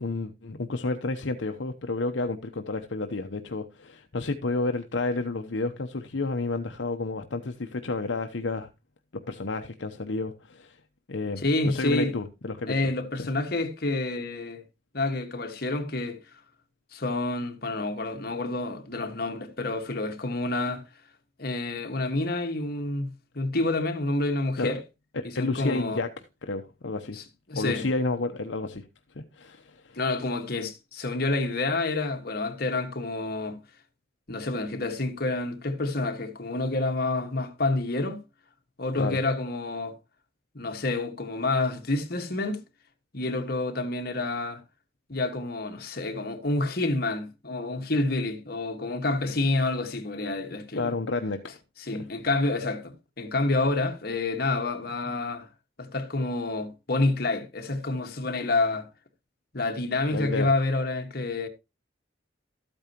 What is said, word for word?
un, un consumidor tan exigente de videojuegos, pero creo que va a cumplir con todas las expectativas. De hecho, no sé si he podido ver el tráiler o los videos que han surgido, a mí me han dejado como bastante satisfecho las gráficas, los personajes que han salido. Eh, no Sí, sé qué opinas sí. tú de los que has Eh, visto. los Sí. personajes que, nada, que, que aparecieron, que son, bueno, no me acuerdo, no me acuerdo de los nombres, pero filo, es como una, eh, una mina y un, y un tipo también, un hombre y una Claro, mujer, es, y es son Lucía y como, Jack, creo, algo así. O Lucía y sí, no me acuerdo, algo así. Sí. no, como que según yo la idea era, bueno, antes eran como, no sé, pues en G T A cinco eran tres personajes, como uno que era más, más pandillero, otro que Claro, era como, no sé, un- como más businessman, y el otro también era ya como, no sé, como un hillman, o un hillbilly, o como un campesino, algo así podría claro, describirlo. un redneck. Sí. Sí, en cambio, exacto. En cambio ahora, eh, nada, va, va, va a estar como Bonnie y Clyde. Esa es como se supone la, la La dinámica que va a idea. haber ahora entre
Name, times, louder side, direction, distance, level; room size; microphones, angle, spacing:
voice 1, 0.0-8.7 9.3-10.8 11.1-12.7 13.2-13.3 24.6-24.7 25.3-26.1 26.5-27.2 27.5-28.8 29.1-30.0 39.0-39.2 50.8-51.4 60.1-60.5, left 3 dB, 75° left, 0.9 m, -30 dB
voice 2, 11.4-12.1 12.7-14.6 14.9-16.2 16.9-20.8 21.4-24.8 25.2-26.0 27.1-27.9 29.9-33.6 34.3-38.2 38.8-40.0 40.5-42.6 43.1-44.6 45.1-50.9 51.8-55.5 55.8-58.9 59.5-61.5, left 2 dB, 55° left, 1.6 m, -28 dB
13.5 x 8.7 x 2.9 m
head